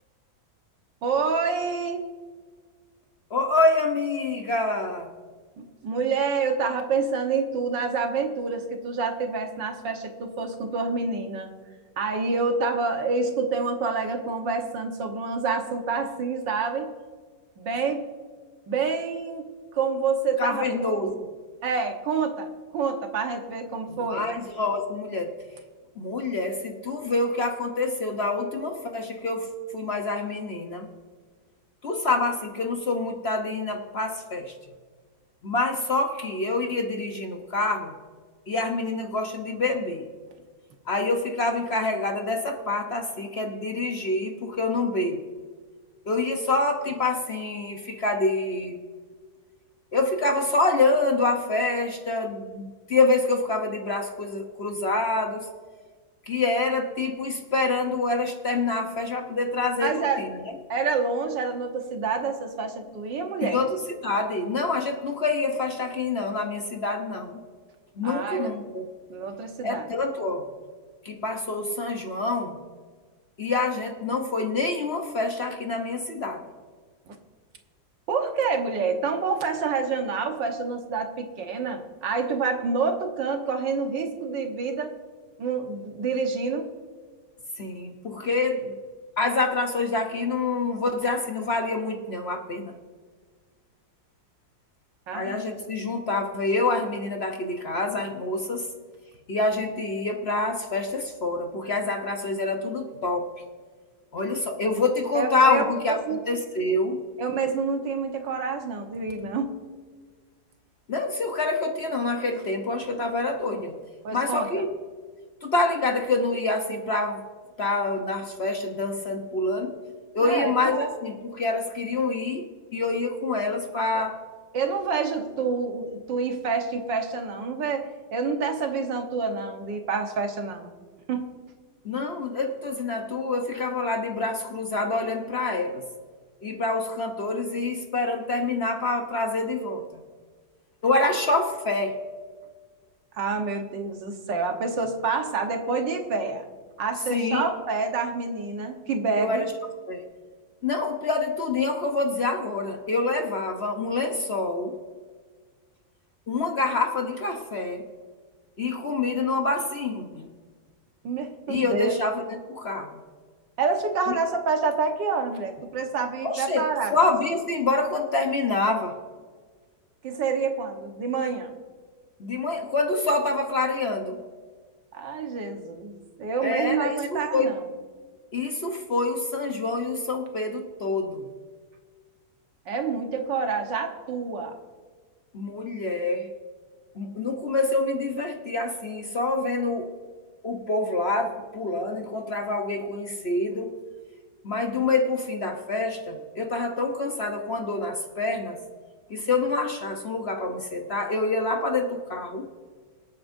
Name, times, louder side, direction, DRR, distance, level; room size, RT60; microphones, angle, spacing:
voice 1, 1.0-2.0 5.6-11.5 12.0-16.9 17.6-18.1 18.7-20.9 21.6-24.3 59.8-60.2 60.7-63.6 68.0-68.5 69.1-69.9 77.1-77.2 78.1-84.9 85.4-86.7 95.1-95.4 105.1-106.2 107.2-109.6 114.0-114.6 120.2-121.0 124.5-130.7 131.1-131.3 143.1-146.4 146.8-149.5 161.0-162.0 163.6-166.9 170.0-171.5 174.9-177.7 182.7-184.5, right 4 dB, 70° right, 4 dB, 1.8 m, -28 dB
voice 2, 3.3-5.1 20.4-21.3 23.9-25.3 26.0-29.5 29.7-30.9 31.8-34.5 35.4-37.9 38.5-40.0 40.9-45.2 46.1-48.8 49.9-55.5 56.3-60.5 63.4-67.4 68.0-68.9 69.6-70.5 71.0-72.6 73.4-76.4 87.6-88.7 89.2-92.7 95.1-98.7 99.3-103.3 104.1-107.0 110.9-113.7 114.1-114.7 115.4-117.2 117.6-119.7 120.1-122.5 122.7-124.2 131.8-135.8 136.4-140.0 140.8-142.0 147.1-147.5 149.1-149.5 149.9-150.0 150.6-154.8 156.3-157.8 158.6-160.3 161.5-163.0 164.1-164.2 166.2-166.7 166.9-169.0 172.2-174.2 176.4-177.5 178.3-181.3 185.3-186.3 187.0-189.9 190.4-193.7 194.4-198.6 199.1-202.5, left 3 dB, 45° left, 4 dB, 0.8 m, -26 dB
25.0 x 8.8 x 2.6 m, 1.5 s
omnidirectional pair, 2.1 m